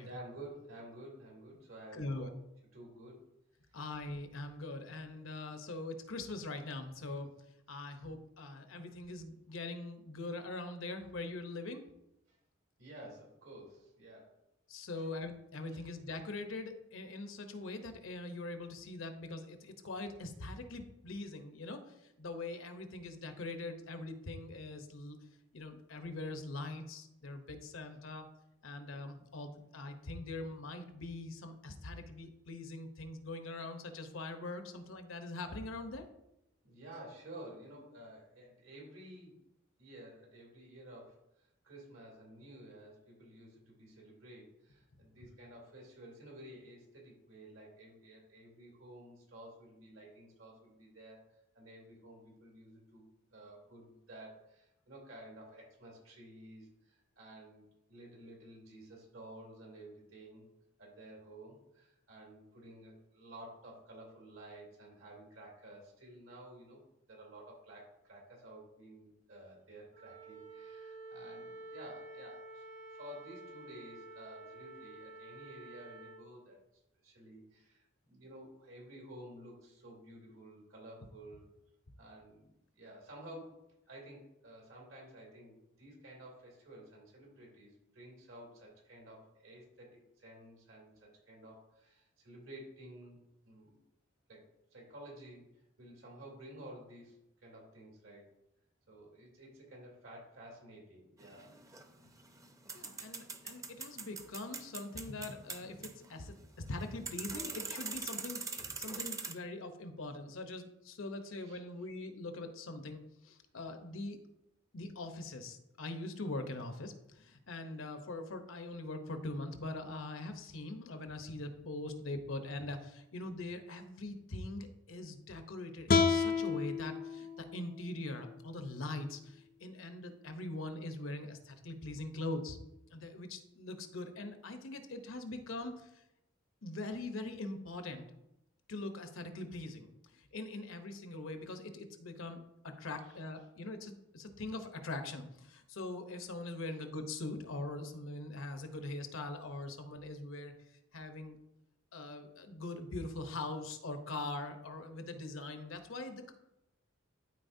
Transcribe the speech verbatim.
Yeah, I'm good. I'm good. I'm good. So I hope Good. you too good. I am good. And uh, so it's Christmas right now. So I hope uh, everything is getting good around there where you're living. Yes, of course. Yeah. So ev- everything is decorated in, in such a way that uh, you're able to see that because it's, it's quite aesthetically pleasing, you know, the way everything is decorated, everything is, l- you know, everywhere is lights, there are big Santa, and um, all. The, I think there might be some aesthetically pleasing things going around, such as fireworks, something like that is happening around there. Yeah, sure. You know, uh, at every year, at every year of Christmas and New Year's, people used to be celebrate these kind of festivals in a very aesthetic way. Like every, at every home, stores will be lighting, stores will be there, and every home people used to uh, put that, you know, kind of Xmas trees and little little Jesus dolls and everything at their home, and putting a lot of colorful lights and having crackers. Still now, you know, there are a lot of crack crackers out been uh, there cracking. And yeah, yeah, for these two days, uh, absolutely, at any area when you go there, especially, you know, every home looks so beautiful, colorful. And yeah, somehow I think, uh, sometimes I think these kind of festivals and celebrities brings out such kind of aesthetic sense and such kind of celebrating, mm, like psychology will somehow bring all these kind of things, right? So it's it's a kind of fat fascinating. Yeah. and and it has become something that uh, if it's aesthet- aesthetically pleasing, it should be something something very of importance, such as, so let's say when we look at something, uh, the the offices. I used to work in an office, and uh, for for I only worked for two months, but uh, I have seen, uh, when I see the post they put, and uh, you know, there everything is decorated in such a way that the interior, all the lights in, and everyone is wearing aesthetically pleasing clothes, that- which looks good. And I think it, it has become very very important to look aesthetically pleasing in in every single way, because it, it's become attract uh, you know, it's a, it's a thing of attraction. So if someone is wearing a good suit, or someone has a good hairstyle, or someone is wearing, having a, a good beautiful house or car, or with a design, that's why the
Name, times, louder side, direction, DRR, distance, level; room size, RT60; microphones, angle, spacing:
voice 1, 0.0-2.4 2.7-3.2 3.6-3.8 12.3-12.4 12.8-14.3 14.9-15.1 15.7-15.9 25.6-25.8 36.6-39.4 39.8-60.5 60.8-66.8 67.1-72.6 72.9-76.6 77.0-81.5 82.0-93.2 93.4-93.8 94.3-94.4 94.7-98.3 98.9-101.5 111.2-111.7 143.0-143.2, right 1 dB, 80° right, -2 dB, 2.9 m, -53 dB
voice 2, 1.9-2.3 3.7-7.3 7.7-11.8 14.7-21.9 22.2-25.2 25.5-28.3 28.6-36.1 102.7-106.3 106.7-114.2 114.7-132.6 132.9-136.0 136.6-138.1 138.7-150.5 150.9-151.4 151.9-156.3, left 2 dB, 85° left, 7 dB, 0.9 m, -42 dB
Wind instrument woodwind instrument, 69.9-76.2, right 2 dB, 65° right, 2.4 m, -50 dB
sound 1, 101.2-109.3, right 4 dB, 15° right, 0.5 m, -44 dB
sound 2, 125.9-129.1, left 5 dB, 45° left, 0.5 m, -32 dB
12.5 x 4.3 x 2.7 m, 0.87 s
head